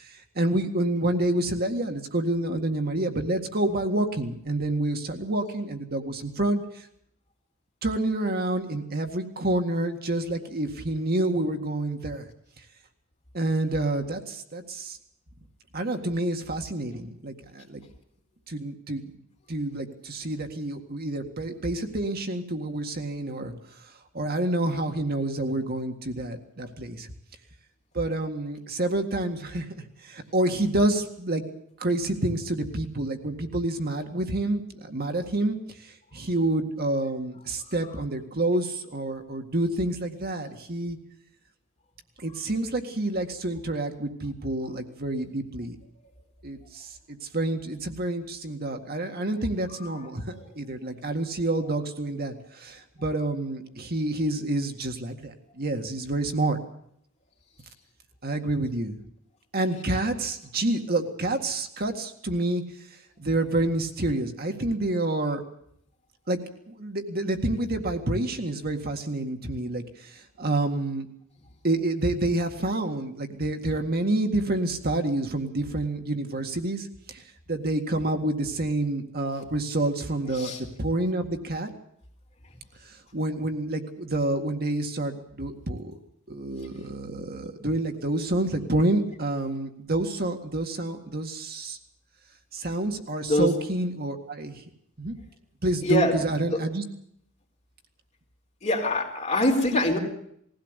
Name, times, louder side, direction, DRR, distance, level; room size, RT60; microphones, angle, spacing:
voice 1, 0.0-6.9 7.8-12.3 13.3-15.0 15.7-17.8 18.5-19.1 19.5-23.5 24.1-27.1 27.9-31.4 31.8-41.0 42.2-45.8 46.4-56.6 58.2-59.0 59.5-62.6 63.2-65.4 66.3-66.4 66.7-71.1 71.6-77.2 77.5-81.7 82.8-86.0 86.3-91.8 92.5-94.6 95.0-95.2 95.6-96.8, right 2 dB, 50° right, 5 dB, 1.9 m, -28 dB
voice 2, 95.8-96.2 96.5-96.6 98.6-100.0, left 1 dB, 35° left, 1 dB, 4.2 m, -24 dB
20.5 x 16.5 x 8.2 m, 0.70 s
head